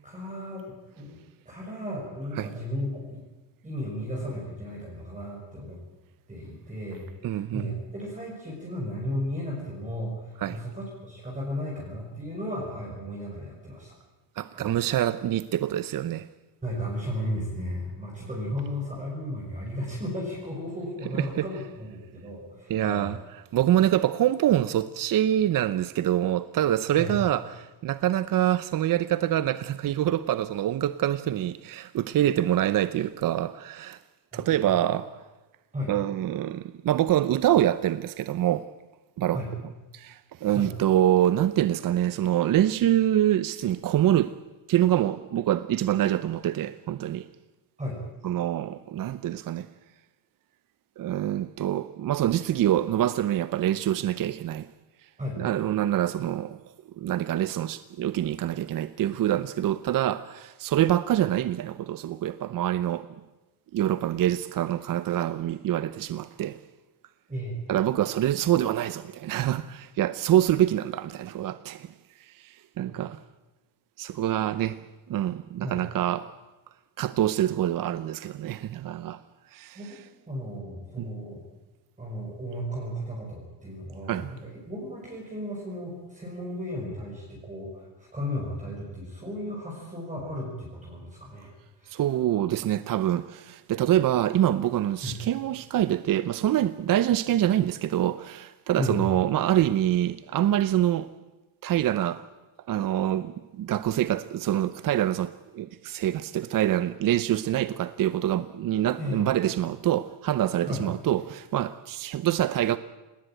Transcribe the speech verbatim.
かから自分の意味を見出さないといけないのかなって思っていて、うんうん、やってる最中っていうのは何も見えなくても、はい、そこはちょっと仕方がないかなっていうのは、はい、思いながらやってました。あ、がむしゃりってことですよね。はい、がむしゃりですね。まあちょっと日本のサラリーマンにありがちな思考法なのかもしれないですけどいや僕もねやっぱ根本そっちなんですけども、ただそれが、はいなかなかそのやり方がなかなかヨーロッパのその音楽家の人に受け入れてもらえないというか、例えば、はい、うんまあ、僕は歌をやってるんですけどもバロックの、はい、うんとなんていうんですかね、その練習室にこもるっていうのがもう僕は一番大事だと思ってて、本当に、はい、そのなんていうんですかね、うんとまあその実技を伸ばすためにやっぱ練習をしなきゃいけない、はい、あのなんならその何かレッスンを受けに行かなきゃいけないっていう風なんですけど、ただそればっかじゃないみたいなことをすごくやっぱ周りのヨーロッパの芸術家の方が言われてしまって、ただ僕はそれそうではないぞみたいないやそうするべきなんだみたいなことがあって、なんかそこがね、うん、なかなか葛藤してるところではあるんですけどね、なかなかあのそのあの音楽家の方々っていうのは、はい、僕の経験はその専門分野に対してこう深みを与えるっていう、そういう発想があるっていうことなんですかね。そうですね、多分で、例えば今僕の試験を控えてて、まあ、そんなに大事な試験じゃないんですけど、ただその、うんまあ、ある意味あんまりその平らなあの学校生活、その平らなその生活というか平らな練習をしてないとかっていうことがになバレてしまうと、判断されてしまうと、まあひょっとしたら退学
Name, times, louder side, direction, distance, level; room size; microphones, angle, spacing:
voice 1, 0.0-1.2 1.4-3.2 3.6-5.8 6.3-13.9 14.5-14.7 16.6-23.1 27.0-27.2 34.3-35.0 35.7-35.9 39.3-39.5 40.5-40.7 47.8-48.0 55.2-55.4 67.3-67.6 72.9-73.0 75.6-75.8 79.7-81.4 82.0-92.0 95.0-95.2 98.7-99.1 109.0-109.3 110.7-110.8, equal, 15° right, 5.9 m, -35 dB
voice 2, 7.2-7.7 10.4-10.6 14.4-16.3 21.2-21.5 22.7-23.2 23.5-34.0 34.3-35.2 35.9-38.7 39.2-39.4 39.9-44.4 44.7-47.3 48.2-49.7 51.0-54.7 55.4-56.6 57.0-63.1 63.7-66.6 67.7-71.9 72.2-73.2 74.0-74.8 75.1-76.3 77.0-79.2 79.5-79.8 81.0-81.1 84.1-84.3 91.9-101.1 101.6-102.3 102.7-112.8, right 12 dB, 45° right, 0.7 m, -25 dB
19.5 x 19.0 x 8.9 m
cardioid pair, 130°, 46 cm